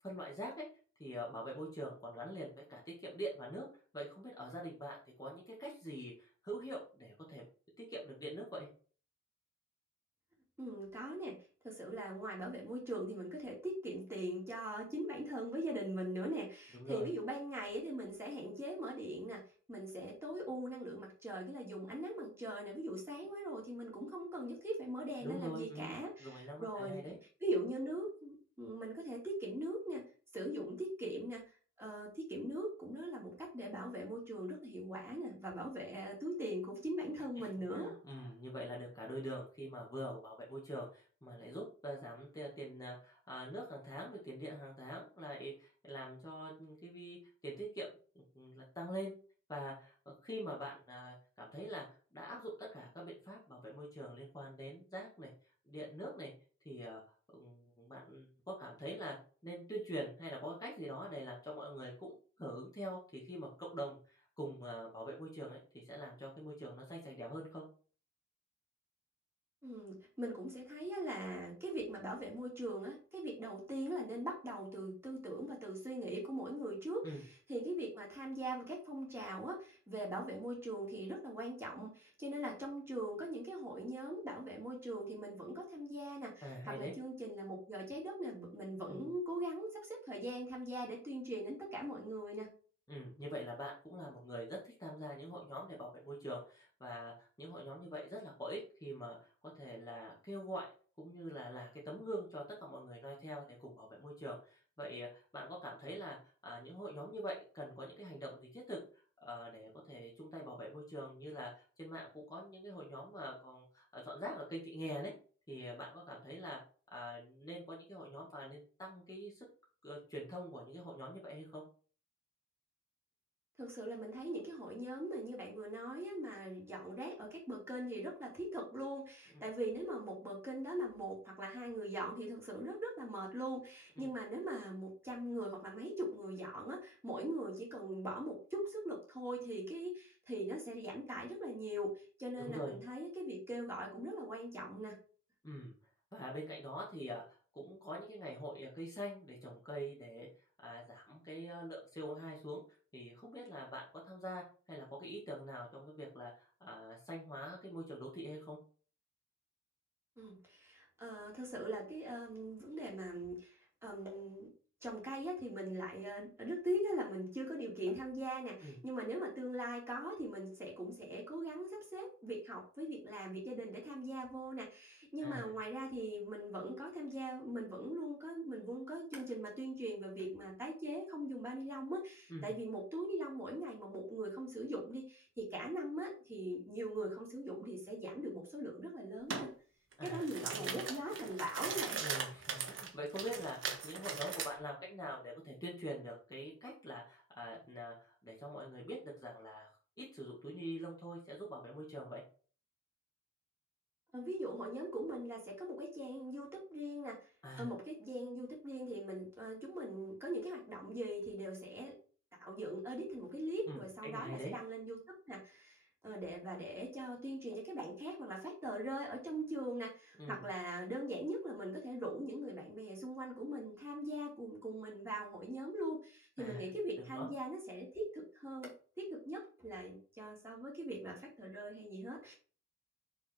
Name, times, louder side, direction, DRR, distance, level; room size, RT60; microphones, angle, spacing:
voice 1, 0.0-0.7 1.0-3.7 3.9-7.4 7.8-8.7 16.7-17.1 25.2-27.2 37.4-47.2 47.4-47.9 48.1-49.1 49.5-51.9 52.1-55.3 55.6-56.3 56.6-59.2 59.4-62.1 62.4-67.6 77.0-77.2 86.4-86.9 88.9-89.0 92.9-100.7 101.0-106.2 106.4-115.1 115.5-116.6 116.9-119.5 119.8-121.6 134.0-134.1 142.4-142.8 145.4-145.7 146.1-150.3 150.6-152.6 152.9-158.6 168.6-168.8 175.2-175.5 182.3-182.5 190.0-190.8 192.0-199.7 200.0-202.2 207.4-207.7 213.7-213.8 214.0-214.6 220.2-220.4 226.4-226.7 227.0-227.3, equal, 20° left, -3 dB, 2.1 m, -45 dB
voice 2, 10.6-11.4 11.6-19.4 19.7-27.0 27.4-30.0 30.3-31.4 31.8-37.9 69.6-92.5 123.6-141.9 142.2-144.9 160.2-163.5 163.8-164.5 164.8-189.5 190.0-192.0 204.1-207.2 207.6-211.9 212.4-215.0 215.3-228.7 229.0-232.3, right 1 dB, 15° right, -2 dB, 2.9 m, -42 dB
sound 1, 189.3-189.5 189.9-194.5, right 5 dB, 85° right, 1.5 m, -40 dB
6.6 x 5.3 x 4.6 m, 0.39 s
head